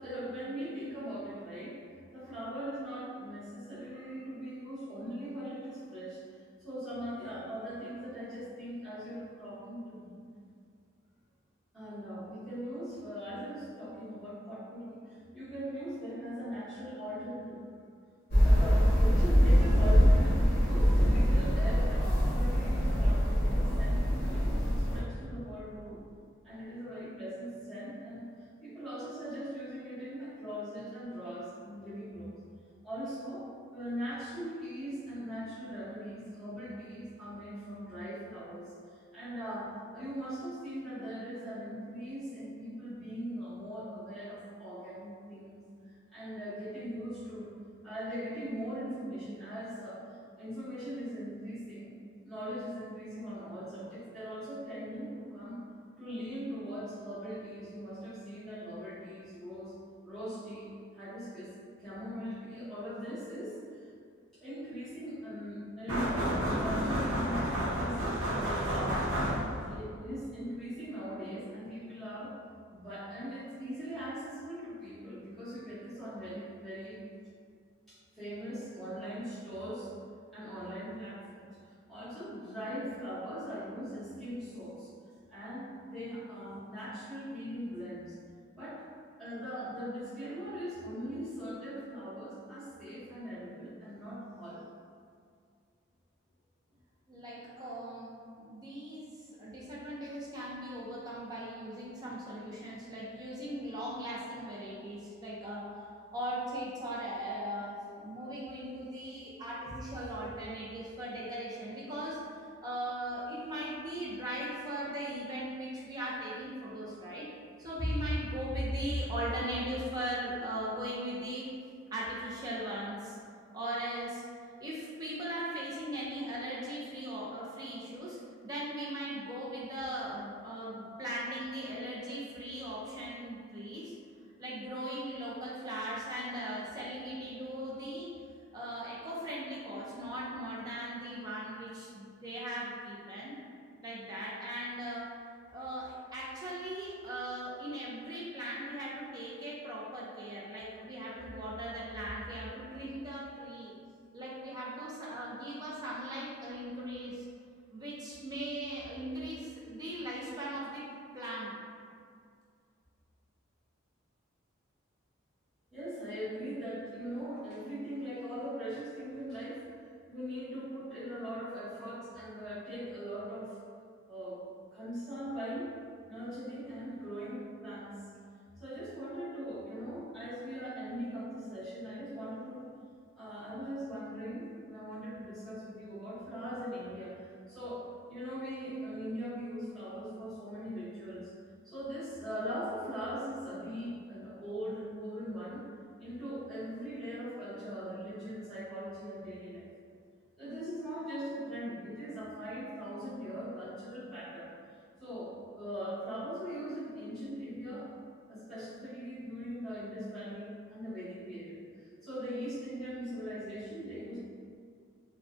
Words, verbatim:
when we think about it, right, the flower is not necessarily to be used only while it is fresh. So some of the other things that I just think as you're talking to me, and uh, we can use, uh, as I was talking about potpourri, you can use them as a natural alternative. Uh, which is native alternative to typical air uh, pot. It is scent, it spreads to the whole room, and it is a very pleasant scent. And people also suggest using it in closets and drawers in living rooms. Also, uh, natural teas and natural remedies, herbal teas, are made from dry flowers, and uh, you must have seen that there is an increase in people being uh, more aware of organic things and uh, getting used to uh, they're getting more information as uh, information is increasing, knowledge is increasing on all subjects. They're also tending to come to lean towards herbal teas. You must have seen that herbal teas, rose rose tea, hibiscus, chamomile tea, all of this is increasing, um, you know, it is increasing nowadays, and people are but and it's easily accessible to people because you get this on very very famous online stores and online platforms. Also, dried flowers are used as skin soaps, and they are natural healing blends. But uh, the the disclaimer is only certain flowers are safe and edible, and not all. Like um, these disadvantages can be overcome by using some solutions, like using long lasting varieties like uh, orchids, or uh, moving into the artificial alternatives for decoration, because uh, it might be dried for the event which we are taking photos, right? So we might go with the alternatives for uh, going with the artificial ones, or else if people are facing any allergy free or uh, free issues, then we might go with the um, uh, planting the allergy free option trees, like growing local flowers and uh, selling it into the uh, eco-friendly cost, not more than the one which they have given, like that. And uh, uh, actually uh, in every plant we have to take a proper care, like we have to water the plant, we have to trim the tree, like we have to s- uh, give a sunlight uh, increase, which may increase the lifespan of the plant. Yes, I agree that, you know, everything, like all the precious things in life, we need to put in a lot of efforts and uh, take a lot of uh, concern while nurturing and growing plants. So I just wanted to, you know, as we are ending up this session, I just wanted to, uh, I was just wondering, and I wanted to discuss with you about flowers in India. So, you know, we in India we use flowers for so many rituals. So this uh, love for flowers is a deep and old and woven one into every layer of culture, religion, psychology, and daily life. So this is not just a trend; it is a five thousand year cultural pattern. So uh, flowers were used in ancient India, uh, specifically during the Indus Valley and the Vedic period. So the East Indian civilization, they used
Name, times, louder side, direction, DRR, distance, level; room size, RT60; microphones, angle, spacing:
voice 1, 0.0-6.2 6.6-10.2 11.7-17.6 18.1-18.2 18.4-26.0 26.4-32.4 32.8-33.4 33.7-45.6 46.1-47.5 47.8-51.9 52.2-55.6 56.0-59.7 60.0-61.5 61.8-63.9 64.3-68.0 68.6-69.1 69.5-72.3 72.7-77.0 77.9-79.9 80.3-84.9 85.3-88.2 88.5-88.8 89.2-94.6 165.7-173.6 174.1-174.4 174.7-175.7 176.1-178.0 178.6-182.7 183.1-191.2 191.6-195.7 196.0-199.7 200.4-204.5 205.0-207.9 208.3-214.2, equal, ahead, -17 dB, 1.0 m, -40 dB
sound 1, 18.3-25.0, equal, 50° left, 0.6 m, -24 dB
sound 2, 65.9-69.7, equal, 90° right, 0.7 m, -31 dB
voice 2, 97.1-105.7 106.1-112.2 112.6-117.3 117.6-121.5 121.9-123.2 123.5-128.2 128.4-133.9 134.4-138.1 138.5-143.3 143.8-145.1 145.5-153.7 154.1-157.3 157.7-160.8 161.1-161.5, right 1 dB, 20° right, -6 dB, 0.4 m, -39 dB
2.5 x 2.1 x 2.4 m, 2.2 s
head